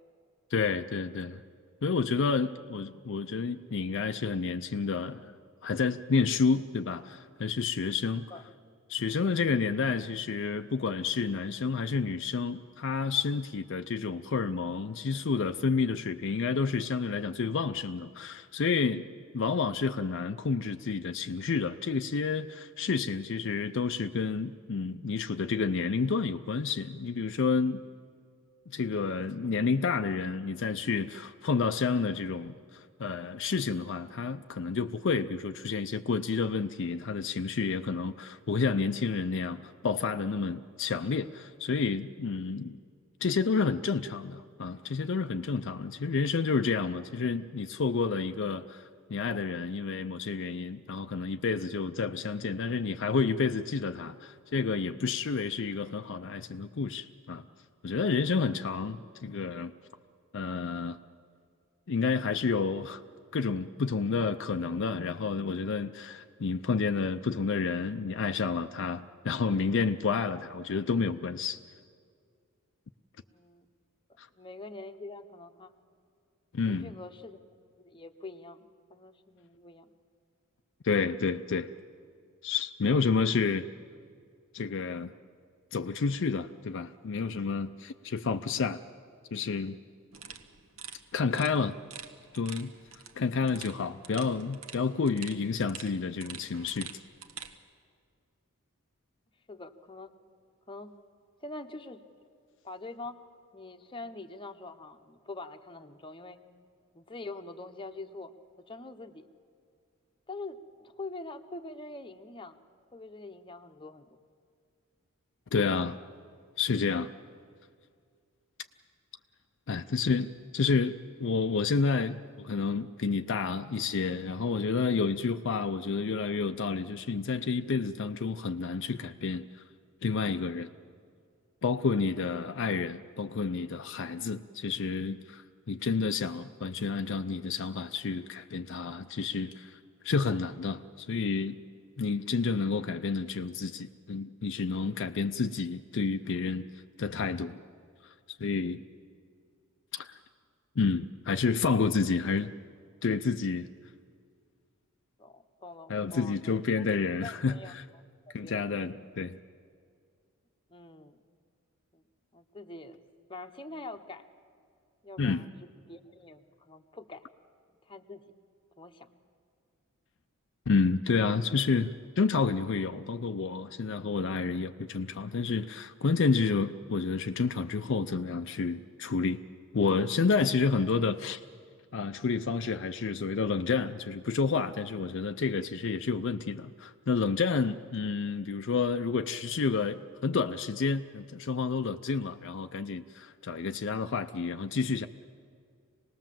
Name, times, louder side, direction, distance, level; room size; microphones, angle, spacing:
voice 1, 0.5-1.4 1.8-5.4 5.6-8.2 8.9-19.1 19.3-27.8 28.7-42.8 43.2-48.8 49.1-57.4 57.8-59.7 60.3-61.0 61.9-63.0 63.3-71.6 74.2-74.3 76.5-76.9 80.8-81.7 82.4-83.7 84.5-85.1 85.7-88.8 89.3-89.8 91.1-91.8 92.3-92.7 93.2-96.9 115.5-116.0 116.6-117.1 119.7-120.9 121.2-129.6 130.0-130.7 131.6-139.8 140.0-141.6 142.0-146.7 147.0-147.6 148.0-148.1 148.4-148.8 149.9-150.2 150.8-152.5 153.0-153.7 155.9-157.8 158.3-159.4 165.2-165.4 170.7-179.4 179.7-181.4 181.9-195.1, left 5 dB, 60° left, 0.5 m, -30 dB
voice 2, 73.3-73.7 74.3-75.7 76.6-77.4 77.8-78.6 78.9-79.9 99.5-100.1 100.7-100.9 101.4-102.0 102.6-103.2 103.5-106.4 106.9-108.3 108.7-109.3 110.3-112.6 112.9-114.2 155.2-156.6 157.2-157.7 158.4-158.5 160.7-161.2 161.9-162.0 162.3-163.0 163.3-164.2 165.0-165.5 165.9-167.2 167.9-168.2 168.8-169.1, left 2 dB, 25° left, 0.9 m, -44 dB
sound 1, 90.1-97.5, right 7 dB, 65° right, 1.2 m, -47 dB
26.0 x 19.0 x 7.5 m
head